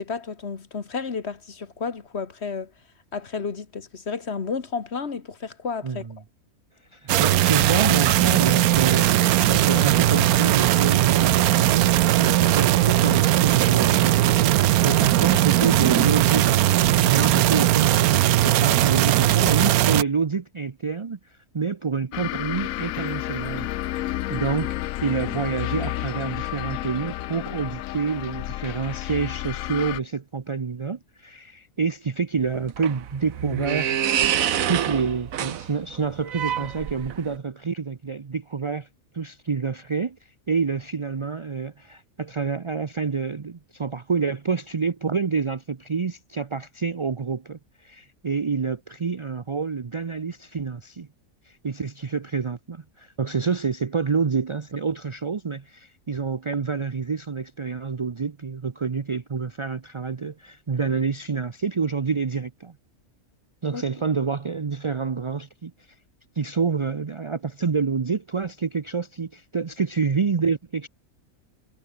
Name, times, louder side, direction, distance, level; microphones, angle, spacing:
voice 1, 0.0-2.7 3.1-6.1 63.7-63.8, left 5 dB, 50° left, 1.9 m, -31 dB
voice 2, 5.8-6.2 6.9-23.7 23.9-33.9 34.7-38.9 39.1-51.1 51.4-62.8 63.6-65.7 66.4-70.9, right 5 dB, 40° right, 0.4 m, -28 dB
sound 1, 7.1-20.0, right 14 dB, 90° right, 1.1 m, -19 dB
sound 2, 22.1-30.0, left 15 dB, 75° left, 0.9 m, -31 dB
sound 3, 32.4-37.4, right 10 dB, 70° right, 1.3 m, -27 dB
omnidirectional pair, 1.5 m